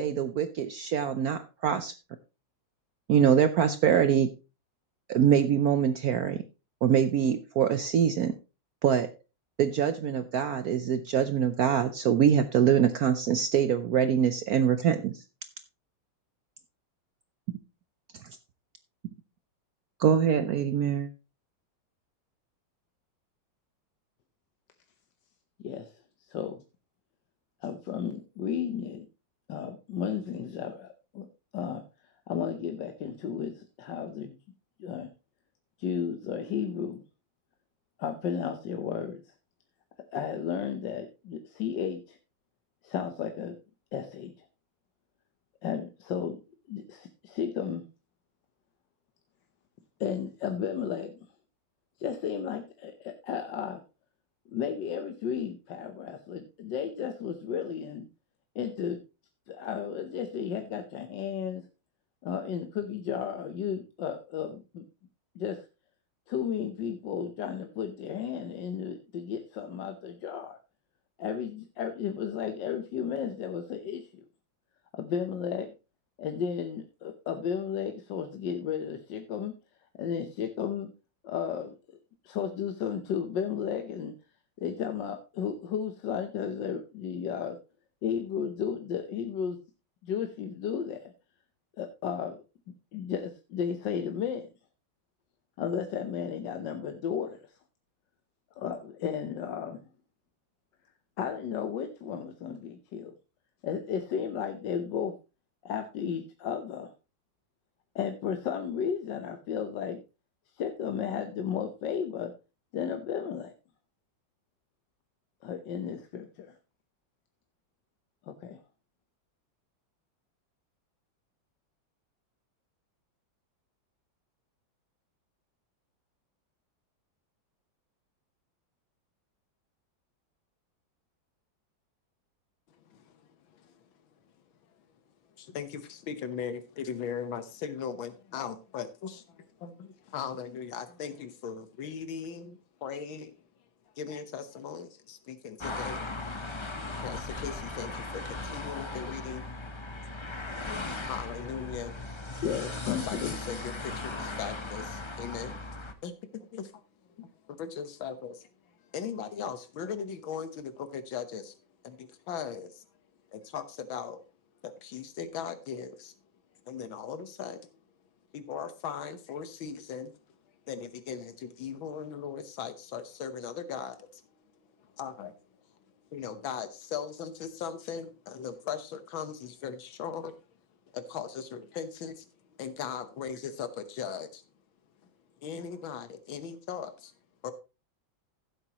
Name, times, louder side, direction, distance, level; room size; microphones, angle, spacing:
voice 1, 0.0-1.9 3.1-4.3 5.1-6.4 6.8-8.3 8.8-9.1 9.6-15.2 18.1-18.2 20.0-21.1, right 8 dB, 65° right, 1.0 m, -24 dB
voice 2, 26.2-26.6 27.6-29.1 29.5-31.3 31.5-31.8 32.3-34.4 34.8-35.1 35.8-37.0 38.0-39.2 40.1-42.2 42.8-43.6 43.9-44.3 45.6-46.4 46.7-47.8 50.0-51.2 52.0-53.8 54.5-58.1 58.5-59.0 59.5-61.6 62.2-64.8 65.3-65.7 66.3-70.6 71.2-74.2 74.9-75.7 76.2-79.5 80.0-80.9 81.2-81.8 82.2-84.1 84.6-87.6 88.0-89.6 90.0-91.1 91.8-92.4 92.9-94.5 95.6-97.4 98.6-99.8 101.2-103.1 103.6-105.1 105.6-106.9 107.9-110.0 110.6-112.3 112.7-113.5 115.4-116.5 118.3-118.6 152.4-153.3, left 8 dB, 70° left, 1.5 m, -33 dB
voice 3, 132.9-133.3 133.6-133.7 135.4-143.3 144.0-146.0 147.0-149.5 149.9-150.0 150.7-152.0 152.9-155.6 156.0-156.8 157.2-158.5 158.9-161.6 161.8-162.8 163.3-164.2 164.6-166.1 166.7-167.6 168.3-170.1 170.7-174.2 174.9-175.4 176.1-180.4 180.9-182.3 182.6-184.4 185.4-187.1 187.4-187.5, left 7 dB, 85° left, 1.9 m, -38 dB
sound 1, 145.6-155.9, left 2 dB, 35° left, 0.4 m, -38 dB
14.5 x 8.0 x 2.9 m
omnidirectional pair, 2.1 m